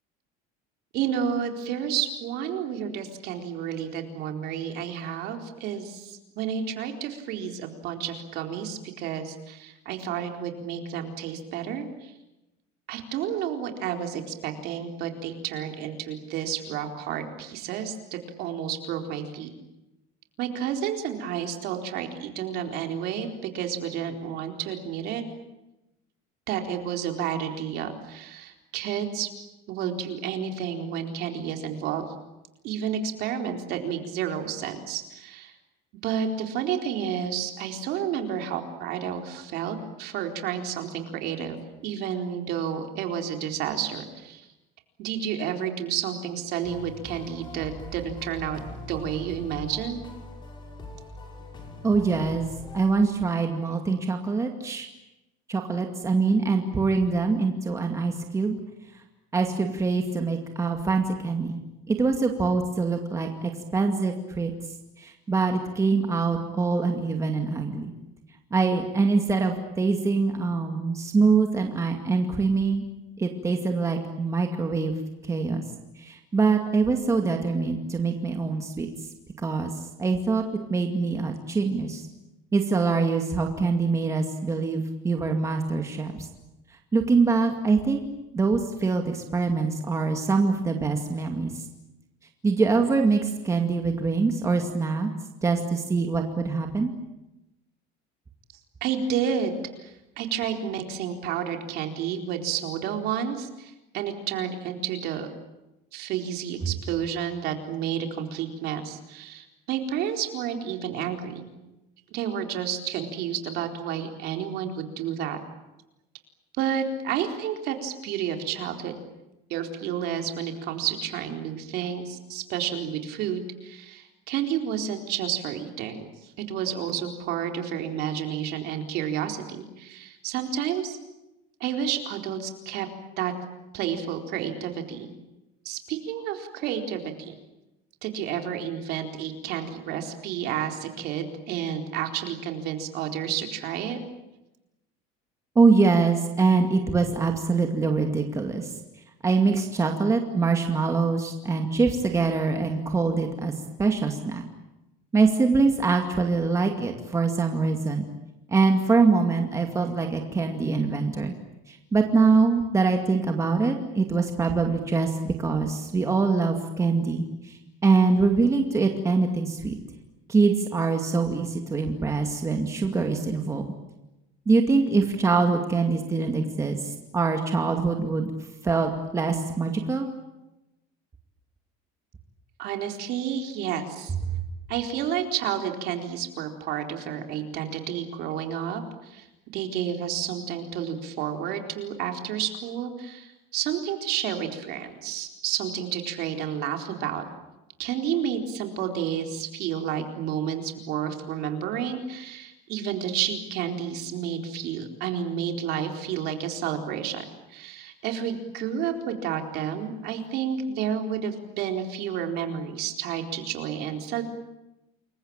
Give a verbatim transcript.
You know, there's one weirdest candy related memory I have is when I tried to freeze a bunch of gummies because I thought it would make them taste better. I don't know what I was expecting, but they turned into these rock hard pieces that almost broke my feet. My cousins and I still tried eating them anyway because we didn't want to admit it that it was a bad idea. Kids will do anything when candy is involved, even experiments that make zero sense. But the funny thing is, I still remember how proud I felt for trying something creative, even though it was a disaster. Did you ever do something silly with candy that didn't turn out the way you imagined? Oh yes, I once tried melting chocolate, chocolates, I mean, and pouring them into an ice cube, ice cube trays to make a fancy candy. It was supposed to look like expensive treats, but it came out all uneven and ugly. I and instead of tasting um, smooth and I, and creamy, it tasted like microwave chaos. But I was so determined to make my own sweets because I thought it made me a genius. It's hilarious how candy made us believe we were master chefs. Looking back, I think those failed experiments are some of the best memories. Did you ever mix candy with drinks or snacks just to see what would happen? I did. I tried mixing powdered candy with soda once, and it turned into the fizzy explosion that made a complete mess. My parents weren't even angry. They were just confused about why anyone would do that. But I think that's beauty of childhood. You're fearless when it comes to trying new things, especially with food. Candy wasn't just for eating. It was also part of our imagination and curiosity. Sometimes I wish adults kept that playful creativity. Speaking of creativity, did you ever invent a candy recipe as a kid and actually convince others to try it? Oh, yes, and it was absolutely ridiculous. I mixed chocolate, marshmallows, and chips together and called it a special snack. My siblings actually like it for some reason, and for a moment I felt like a candy inventor. But now that I think about it, it was probably just because we all love candy and we're willing to eat anything sweet. Kids are so easy to impress when sugar is involved. Do you think if childhood candies didn't exist, our childhood would felt less magical? Honestly, yes. I feel like childhood candies were part of our identity growing up. They gave us something to look forward to after school, something to share with friends, something to trade and laugh about. Candy made simple days feel like moments worth remembering. Even the cheap candies made feel I mean made life feel like a celebration. If we grew up without them, I think there would have been fewer memories tied to joy and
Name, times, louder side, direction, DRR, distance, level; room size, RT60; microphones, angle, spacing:
voice 1, 0.9-12.1 12.9-19.5 20.4-25.2 26.5-29.3 29.7-32.1 32.6-35.5 36.0-44.5 45.0-48.6 48.9-50.0 98.8-99.5 99.8-105.3 105.9-111.5 112.1-115.4 116.6-118.9 119.5-131.0 131.6-132.9 133.2-133.3 133.7-135.1 135.6-137.4 138.0-144.0 182.6-184.1 184.7-189.3 189.5-197.2 197.8-214.2, right 9 dB, 55° right, 4 dB, 4.2 m, -30 dB
sound 1, 46.6-53.1, left 2 dB, 25° left, 6.0 m, -42 dB
voice 2, 51.8-52.5 52.7-54.9 55.5-58.6 59.3-64.5 65.0-67.9 68.5-72.8 73.2-75.0 75.3-75.6 76.0-78.9 79.4-79.7 80.0-80.4 80.7-82.0 82.5-86.3 86.9-88.0 88.3-91.5 92.4-95.1 95.4-96.9 145.6-148.7 149.2-153.5 153.8-154.4 155.1-158.1 158.5-161.3 161.7-167.5 167.8-169.8 170.3-173.6 174.5-176.8 177.1-178.3 178.6-180.1, right 4 dB, 15° right, 4 dB, 2.3 m, -24 dB
29.0 x 23.0 x 8.8 m, 0.94 s
cardioid pair, 165°, 19 cm